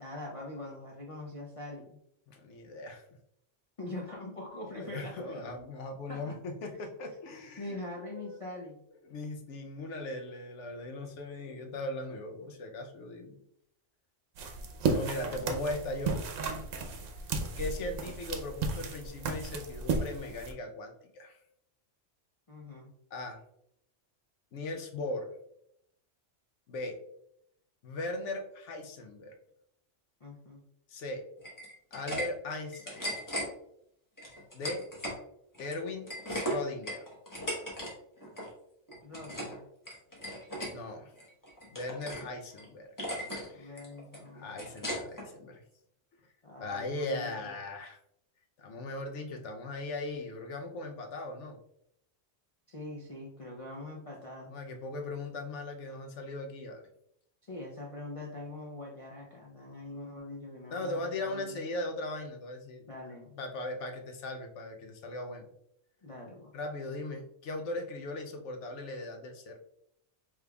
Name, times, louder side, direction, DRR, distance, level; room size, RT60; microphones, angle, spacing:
voice 1, 0.0-2.0 3.8-5.4 6.1-6.3 7.6-8.8 22.5-22.9 30.2-30.6 39.0-39.7 43.5-45.0 46.4-47.5 52.7-54.6 57.4-61.6 62.9-63.4 66.0-66.5, left 2 dB, 45° left, -2 dB, 0.4 m, -43 dB
voice 2, 2.3-3.0 4.7-8.4 9.0-13.4 14.9-16.2 17.6-21.4 23.1-23.4 24.5-25.3 26.7-27.0 27.8-29.3 30.9-31.2 31.9-33.2 34.5-34.8 35.6-37.0 40.7-41.1 41.7-42.9 43.5-43.8 44.3-45.6 46.6-48.0 48.6-51.6 54.5-56.8 60.7-62.9 63.4-65.5 66.5-69.6, left 2 dB, 75° left, 4 dB, 1.0 m, -38 dB
sound 1, 14.4-20.5, right 4 dB, 90° right, 1.0 m, -34 dB
sound 2, 31.4-32.3 32.6-33.5 34.2-35.2 35.5-37.9 38.2-38.5 38.9-39.6 39.9-40.7 41.2-42.3 42.6-42.7 43.0-43.5 43.8-45.3, equal, 15° left, 1.1 m, -37 dB
5.0 x 3.4 x 2.3 m, 0.75 s
omnidirectional pair, 1.2 m